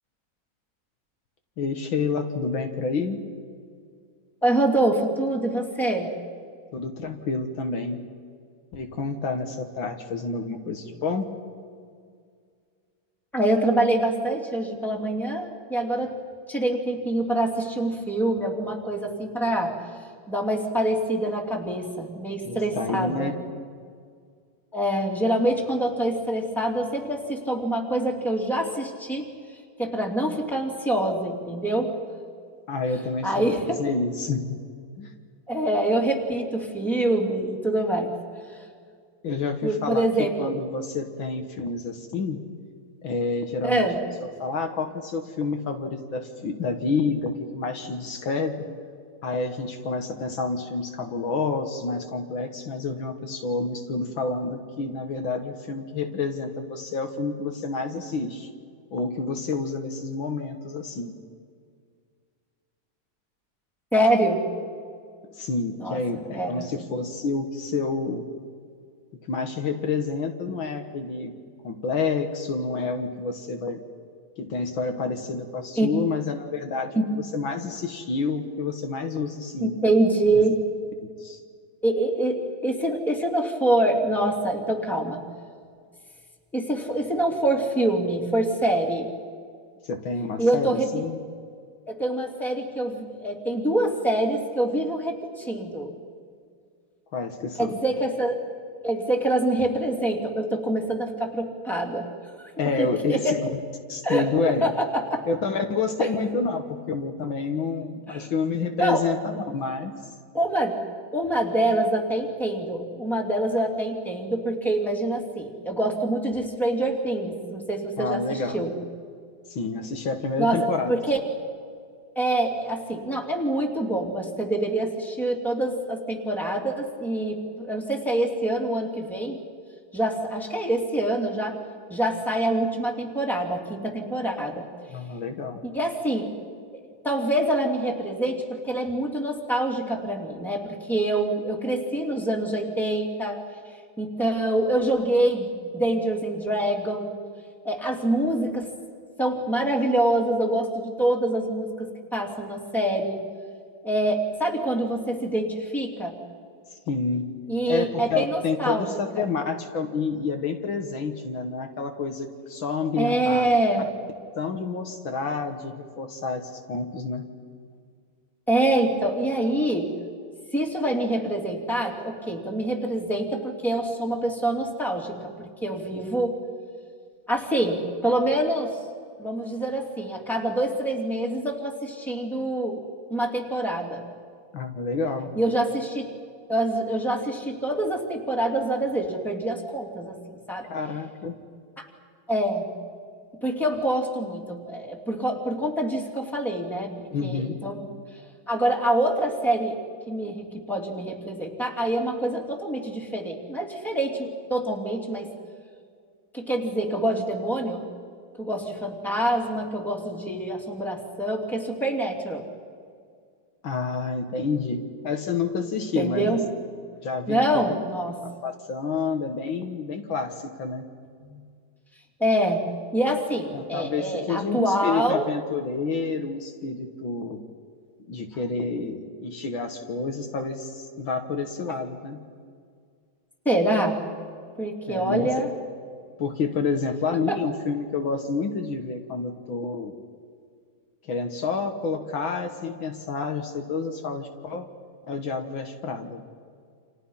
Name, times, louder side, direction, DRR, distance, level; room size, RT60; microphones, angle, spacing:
voice 1, 1.6-3.2 6.7-8.0 8.7-11.3 22.4-23.4 32.7-34.5 35.0-35.1 39.2-42.4 43.0-43.9 44.4-48.6 49.2-58.5 58.9-61.1 65.3-68.2 69.3-71.4 71.6-73.8 74.4-79.8 81.2-81.4 89.9-91.2 97.1-97.7 102.6-103.5 103.9-104.7 105.3-109.9 118.0-118.6 119.5-120.9 134.9-135.6 156.9-157.4 157.7-163.5 164.4-167.3 184.5-185.3 190.7-191.3 197.1-197.6 213.6-216.4 217.0-217.6 218.4-220.8 223.5-227.4 228.1-232.2 234.9-235.3 236.2-239.9 241.0-244.7 245.1-246.2, left 4 dB, 70° left, 5 dB, 2.3 m, -29 dB
voice 2, 4.4-6.1 13.3-16.1 16.5-19.7 20.3-23.3 24.7-31.9 33.2-33.8 35.5-38.1 38.5-38.6 39.6-40.5 43.6-44.0 63.9-64.4 65.8-66.0 66.3-66.6 75.8-75.9 76.9-77.0 79.6-80.6 81.8-85.2 86.5-89.1 90.4-90.9 91.9-95.9 97.6-98.4 98.8-102.1 102.4-102.5 102.8-103.3 104.0-105.2 106.0-106.1 108.1-108.3 108.8-109.0 110.3-110.8 111.1-118.7 120.4-120.6 120.9-121.2 122.1-129.4 129.9-131.6 131.9-134.7 135.7-136.3 137.0-143.4 144.0-147.2 147.6-148.7 149.2-153.2 153.8-156.1 157.5-159.0 163.0-163.9 168.5-169.9 170.5-176.4 177.3-178.7 179.2-182.8 183.1-184.0 185.3-186.1 186.5-190.7 191.8-191.9 192.3-192.7 193.4-197.9 198.5-199.8 200.1-205.3 206.3-207.9 208.4-212.4 215.9-216.4 217.3-218.2 221.2-221.4 222.2-222.6 222.9-225.3 233.4-234.0 234.6-235.5 237.3-237.4, right 1 dB, ahead, 0 dB, 2.8 m, -25 dB
29.5 x 28.0 x 5.7 m, 2.1 s
omnidirectional pair, 2.3 m